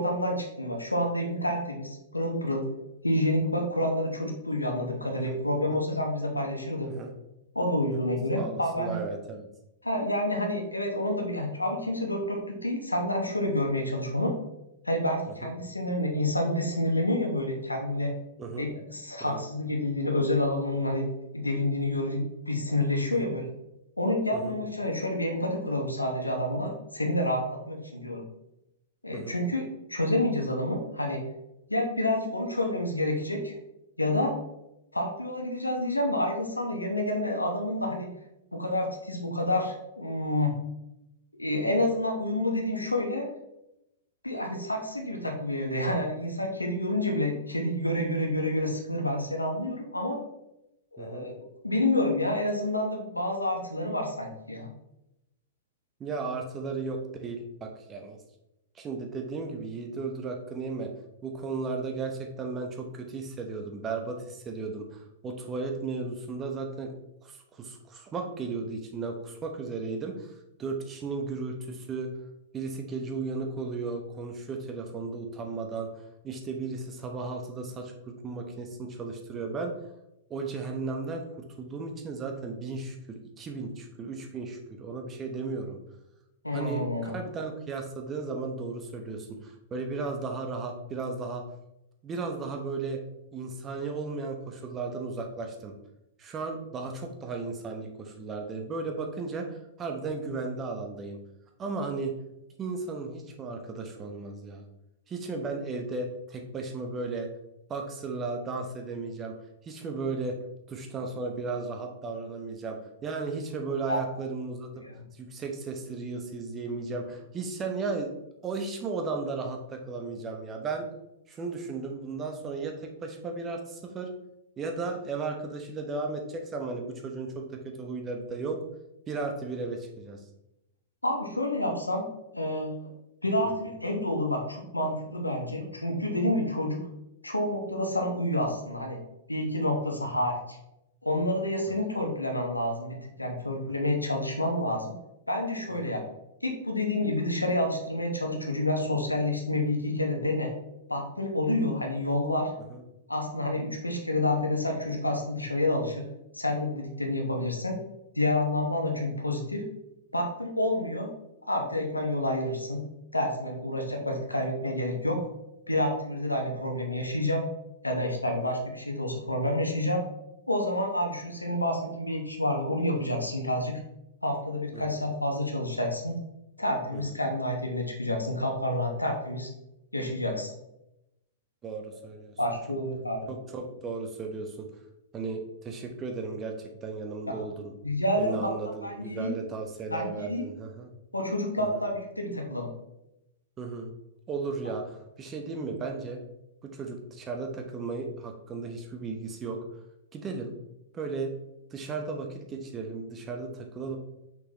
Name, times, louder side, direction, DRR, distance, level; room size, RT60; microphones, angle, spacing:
voice 1, 0.0-2.7 3.0-6.9 7.5-9.0 9.8-14.3 14.8-18.1 18.6-21.1 21.3-23.5 24.0-28.2 29.0-31.2 31.7-33.5 34.0-34.3 34.9-38.1 38.5-40.5 41.4-43.3 44.2-50.2 51.0-54.7 86.4-87.1 113.9-114.2 114.8-114.9 131.0-132.1 132.3-132.9 133.2-136.8 137.2-139.0 139.3-140.6 141.0-145.0 145.3-146.0 146.4-150.5 150.9-152.5 153.1-156.0 156.3-157.8 158.1-159.6 160.1-161.1 161.5-162.8 163.1-165.2 165.7-167.5 167.8-170.0 170.5-173.8 174.2-176.2 176.6-179.5 179.9-180.5 182.4-183.3 187.3-187.4 187.8-188.5 188.8-189.3 189.9-190.5 191.1-192.7 194.6-194.7, left 1 dB, 85° left, 2 dB, 1.2 m, -29 dB
voice 2, 8.3-9.5 15.4-15.5 18.4-18.7 19.2-19.5 23.1-23.3 24.3-24.6 29.1-29.4 51.0-51.3 56.0-58.2 58.7-60.9 61.2-66.9 67.2-70.3 70.6-72.1 72.5-75.9 76.2-79.7 80.3-81.2 81.6-85.8 86.5-91.4 92.0-93.0 93.3-95.7 96.2-101.2 101.6-102.1 102.6-104.6 105.1-107.3 107.7-109.3 109.6-110.3 110.7-114.7 115.2-118.1 118.4-120.9 121.3-124.1 124.6-128.6 129.1-130.2 133.4-133.5 143.7-143.8 145.7-145.9 152.7-152.8 168.4-168.6 174.7-175.0 176.9-177.1 181.6-182.4 183.3-184.7 185.1-187.7 188.2-190.9 191.6-191.8 193.6-193.9 194.3-196.2 196.7-199.6 200.1-200.5 200.9-201.3 201.7-204.0, right 4 dB, 25° right, 3 dB, 1.0 m, -35 dB
6.0 x 5.9 x 3.0 m, 0.87 s
figure-of-eight pair, 100°, 0 cm